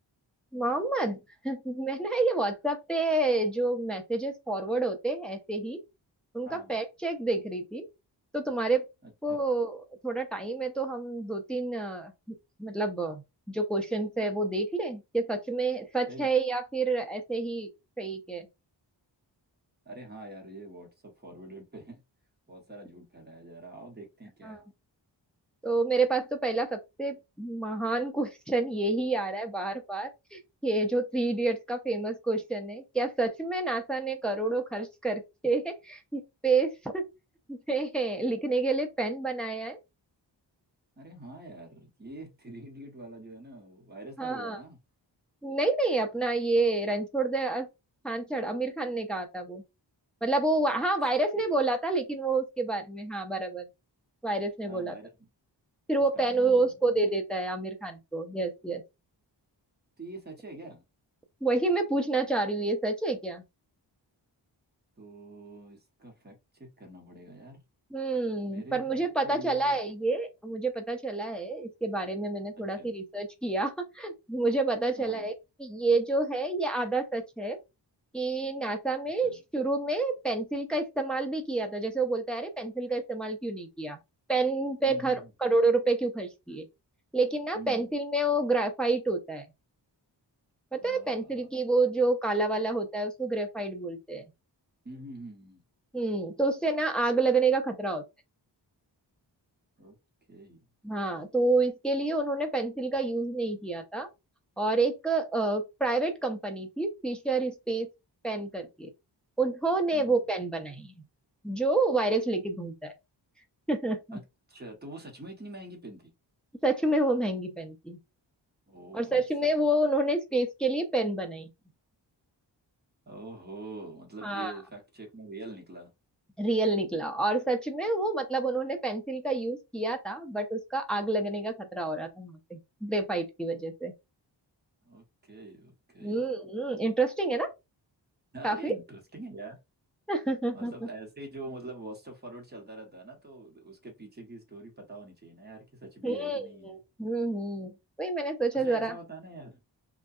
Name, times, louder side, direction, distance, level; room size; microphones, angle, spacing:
voice 1, 0.5-1.2 1.4-5.8 6.3-7.9 8.3-8.9 9.2-12.1 12.6-17.7 18.0-18.5 24.4-24.6 25.6-37.1 37.5-39.8 44.2-44.6 45.4-47.7 48.0-49.6 50.2-53.7 54.2-55.0 55.9-58.8 61.4-63.4 67.9-75.3 75.6-77.6 78.1-84.0 84.3-85.1 85.4-86.7 87.1-89.5 90.7-94.3 95.9-98.0 100.8-104.1 104.6-107.9 108.2-108.9 109.4-111.0 111.4-112.9 113.7-114.2 116.6-118.0 118.9-121.5 124.2-124.6 126.4-133.9 136.0-137.5 138.4-138.7 140.1-140.9 146.0-149.0, right 2 dB, ahead, 0.3 m, -29 dB
voice 2, 6.4-6.8 9.0-9.4 16.1-16.3 19.8-22.0 22.5-24.6 41.0-44.8 51.3-51.4 54.6-55.3 56.1-57.0 60.0-60.8 65.0-67.6 68.5-69.8 72.6-72.9 75.0-75.3 79.2-79.4 84.9-85.3 87.5-87.9 90.8-91.5 94.8-95.6 99.8-100.0 100.3-100.7 109.9-110.2 114.1-114.2 114.5-116.1 118.7-119.3 123.1-125.9 134.8-136.3 138.3-139.6 140.5-146.8 148.5-149.6, right 2 dB, 25° right, 0.9 m, -45 dB
2.7 x 2.2 x 2.3 m
wide cardioid pair, 140°, 44 cm